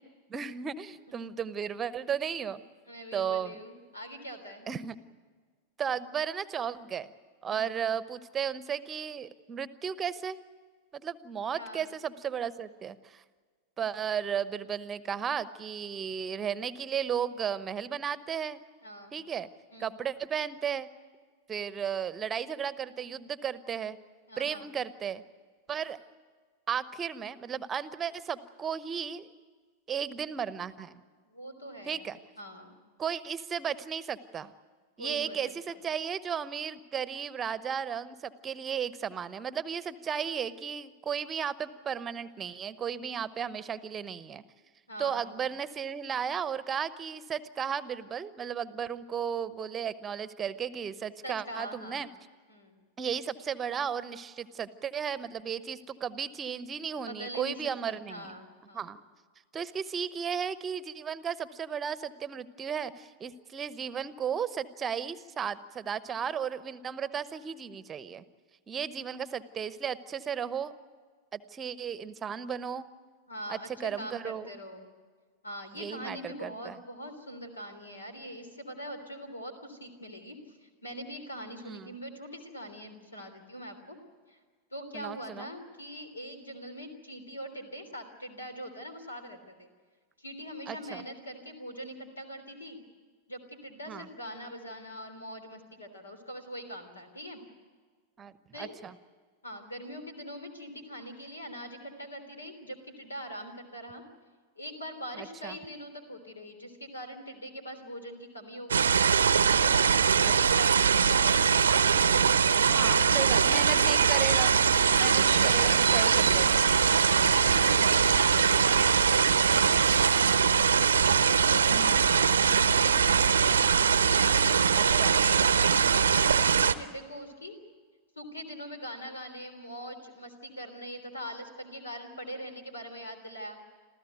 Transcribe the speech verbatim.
तुम तुम बीरबल तो नहीं हो। मैं तो बीरबल ही हूँ, आगे क्या होता है? तो अकबर है ना चौंक गए और हम्म। अ, पूछते हैं उनसे कि मृत्यु कैसे, मतलब मौत कैसे हाँ। सबसे बड़ा सत्य है। पर बिरबल ने कहा कि रहने के लिए लोग अ, महल बनाते हैं, हाँ। ठीक है, हम्म। कपड़े पहनते हैं, फिर अ, लड़ाई झगड़ा करते, युद्ध करते हैं, प्रेम हाँ। करते हैं, पर आखिर में मतलब अंत में सबको ही एक दिन मरना है, वो तो है। ठीक है, हाँ। कोई इससे बच नहीं सकता। कोई ये नहीं एक बच ऐसी सकता। सच्चाई है जो अमीर गरीब राजा रंग सबके लिए एक समान है, मतलब ये सच्चाई है कि कोई भी यहाँ पे परमानेंट नहीं है, कोई भी यहाँ पे हमेशा के लिए नहीं है। तो अकबर हाँ। ने सिर हिलाया और कहा कि सच कहा बिरबल, मतलब अकबर उनको बोले एक्नॉलेज करके कि सच सच कहा कहा, तुमने, हाँ। हम्म। यही सबसे बड़ा और निश्चित सत्य है, मतलब ये चीज तो कभी चेंज ही नहीं होनी है, बदल ही कोई नहीं भी सकती, अमर नहीं है। हाँ हाँ। हाँ। तो इसकी सीख ये है कि जीवन का सबसे बड़ा सत्य मृत्यु है, इसलिए जीवन को सच्चाई साथ सदाचार और विनम्रता से ही जीनी चाहिए। ये जीवन का सत्य है, इसलिए अच्छे से रहो, अच्छे इंसान बनो, हाँ, अच्छे अच्छे कर्म काम करो, करते रहो। हाँ, ये यही कहानी भी मैटर करता बहुत है। बहुत सुंदर कहानी है यार, ये इससे पता है बच्चों को बहुत कुछ सीख मिलेगी। मैंने भी एक कहानी सुनी थी, मैं हम्म। छोटी सी कहानी है सुना देती हूँ मैं आपको। तो क्या सुनाओ हुआ था सुनाओ। कि एक जंगल में चींटी और टिड्डे साथ, टिड्डा जो होता है ना वो साथ रहते थे। चींटी हमेशा अच्छा। मेहनत करके भोजन इकट्ठा करती थी, जबकि टिड्डा सिर्फ हाँ। गाना बजाना और मौज मस्ती करता था, उसका बस वही काम था, ठीक है। अ- फिर अच्छा। हाँ, गर्मियों के दिनों में चींटी खाने के लिए अनाज इकट्ठा करती रही, जबकि टिड्डा आराम करता रहा। एक बार बारिश अच्छा। कई दिनों तक होती रही, जिसके कारण टिड्डे के पास भोजन की कमी हो गई और चींटी को अच्छा। खाने के लिए कुछ बचा ही नहीं। हाँ सही बात, मेहनत नहीं करेगा, मेहनत नहीं करेगा तो क्या ही कर लेगा। हम्म। अच्छा। चींटी टिड्डे को उसकी सूखे दिनों में गाना गाने, मौज मस्ती करने तथा आलसपन के कारण पड़े रहने के बारे में याद दिलाया।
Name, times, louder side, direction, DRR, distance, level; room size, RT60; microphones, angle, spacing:
voice 1, 0.3-2.6 3.1-3.6 4.7-4.9 5.8-7.1 7.4-10.4 10.9-13.2 13.8-18.6 19.1-19.5 19.8-20.9 21.5-24.0 24.4-25.2 25.7-26.0 26.7-29.3 29.9-31.0 31.9-32.2 33.0-34.5 35.0-44.4 45.0-52.1 53.0-58.3 58.7-59.0 59.5-68.2 68.7-70.7 71.3-72.9 73.5-74.5 75.7-76.8 81.6-81.9 84.9-85.5 90.7-91.0 93.9-94.1 98.2-98.9 105.2-105.6 110.2-110.6 112.7-114.5 115.0-116.6 121.7-122.0 124.7-125.1, right 7 dB, 20° right, 16 dB, 0.9 m, -34 dB
voice 2, 2.9-4.7 7.5-7.8 11.5-11.9 18.8-19.2 19.7-20.0 24.3-24.7 31.2-32.1 32.4-32.8 35.0-35.4 35.7-35.8 44.9-45.4 51.2-52.1 52.5-52.8 56.9-57.6 57.9-58.9 73.3-74.8 75.4-84.0 84.3-84.4 84.7-89.7 90.2-92.8 93.3-97.4 98.5-98.7 99.4-104.0 104.6-108.9 109.4-112.3 112.7-114.0 117.2-120.5 121.0-123.6 124.2-127.5 128.1-133.6, equal, 75° left, 9 dB, 3.3 m, -42 dB
sound 1, 108.7-126.7, right 7 dB, 70° right, 0.7 m, -22 dB
27.0 x 15.0 x 9.2 m, 1.5 s
figure-of-eight pair, 90°, 0 cm